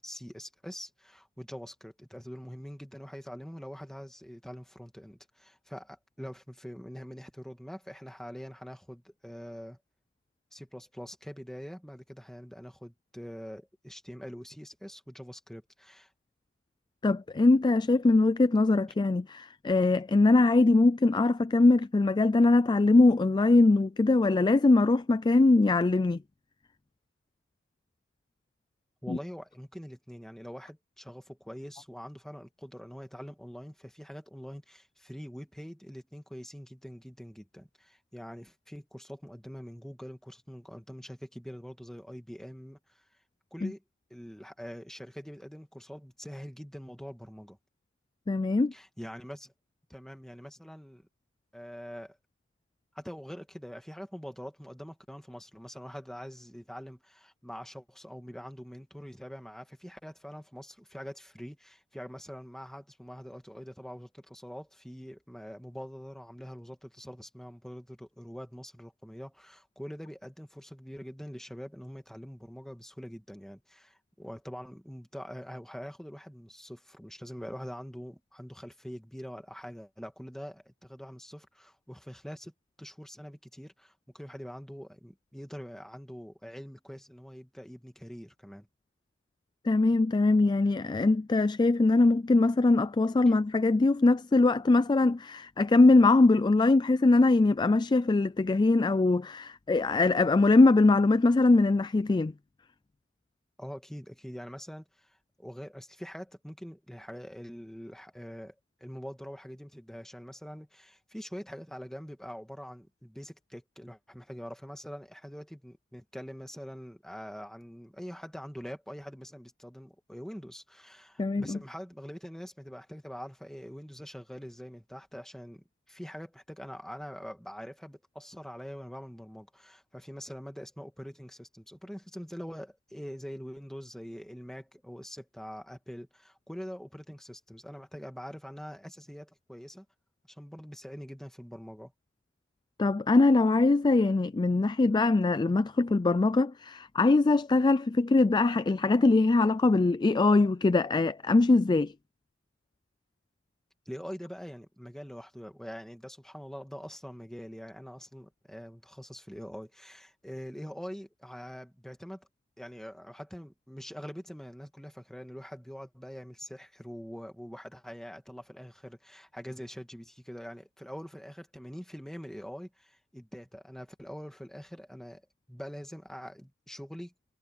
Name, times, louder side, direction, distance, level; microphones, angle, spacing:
voice 1, 0.0-9.8 10.5-16.1 29.0-43.0 43.5-43.8 44.1-47.6 48.7-49.5 49.9-51.1 51.5-52.2 52.9-82.5 82.8-88.7 93.2-93.3 103.6-108.6 108.8-139.9 140.3-141.9 153.9-162.3 162.6-175.2 175.5-177.1, equal, ahead, 2.3 m, -44 dB
voice 2, 17.0-26.2 29.1-29.2 43.6-43.7 48.3-48.7 89.7-102.3 121.2-121.6 142.8-151.9, left 3 dB, 20° left, 0.3 m, -22 dB
head